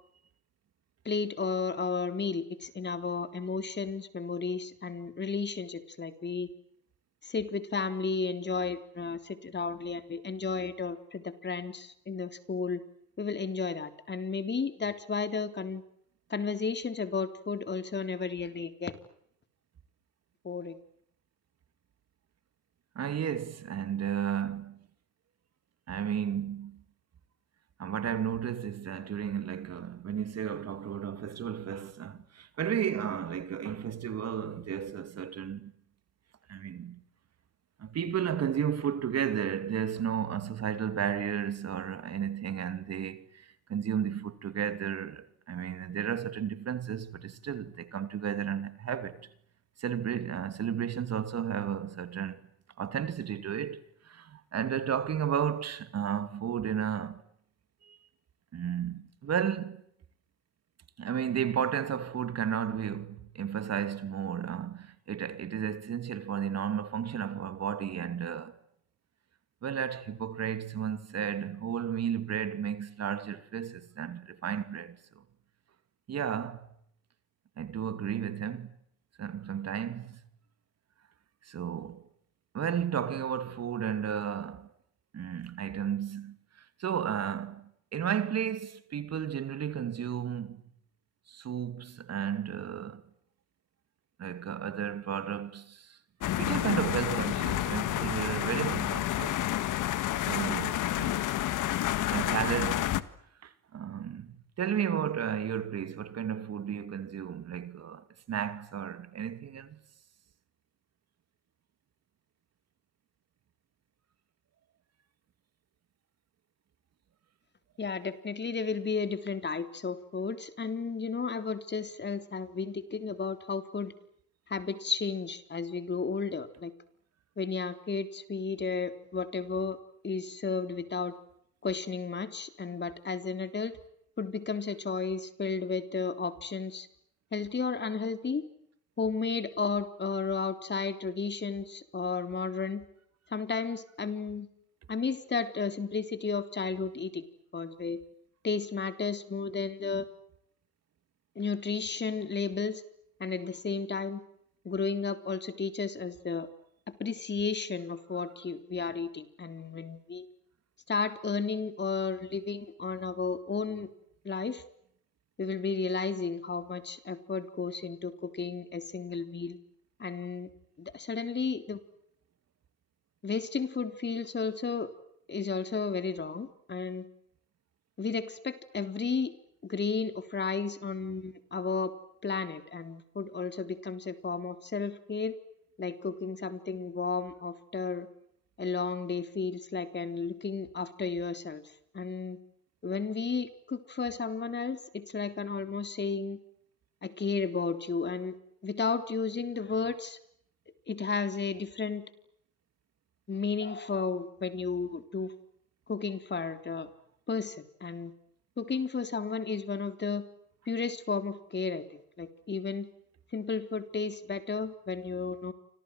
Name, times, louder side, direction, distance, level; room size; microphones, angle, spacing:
voice 1, 1.1-6.5 7.2-12.8 13.2-15.8 16.3-19.0 20.4-20.8 117.8-123.9 124.5-126.7 127.4-129.8 130.0-131.1 131.6-133.8 134.2-136.9 137.3-138.4 139.0-142.8 143.3-144.5 144.9-147.2 147.5-148.0 148.4-150.1 151.4-152.8 153.2-154.2 154.7-156.5 157.0-160.3 160.9-163.9 164.2-164.6 165.4-169.6 170.0-170.5 170.8-171.8 173.2-174.9 175.3-177.1 178.0-179.3 179.6-181.9 182.2-185.4 185.8-188.1 188.6-191.6 191.9-192.4 192.8-196.4 197.0-198.4 198.6-200.2 200.9-202.1 203.3-205.3 205.9-206.9 207.3-208.1 208.6-210.3 210.7-212.9 213.3-215.5, left 5 dB, 35° left, 3.6 m, -33 dB
voice 2, 22.9-24.8 25.9-26.8 27.8-35.7 36.5-37.0 37.8-49.3 49.8-52.4 52.8-57.2 57.8-58.0 58.5-59.8 61.0-68.6 69.6-75.2 76.1-76.7 77.6-78.7 79.2-80.2 81.4-82.1 82.5-84.7 85.1-90.6 91.3-93.0 94.2-96.0 96.4-99.4 100.2-101.3 102.1-103.0 103.4-109.8, right 8 dB, 55° right, 2.7 m, -33 dB
Huge Thunderclap, 96.2-103.0, left 14 dB, 85° left, 1.7 m, -30 dB
29.5 x 26.0 x 7.7 m
cardioid pair, 90°, 30 cm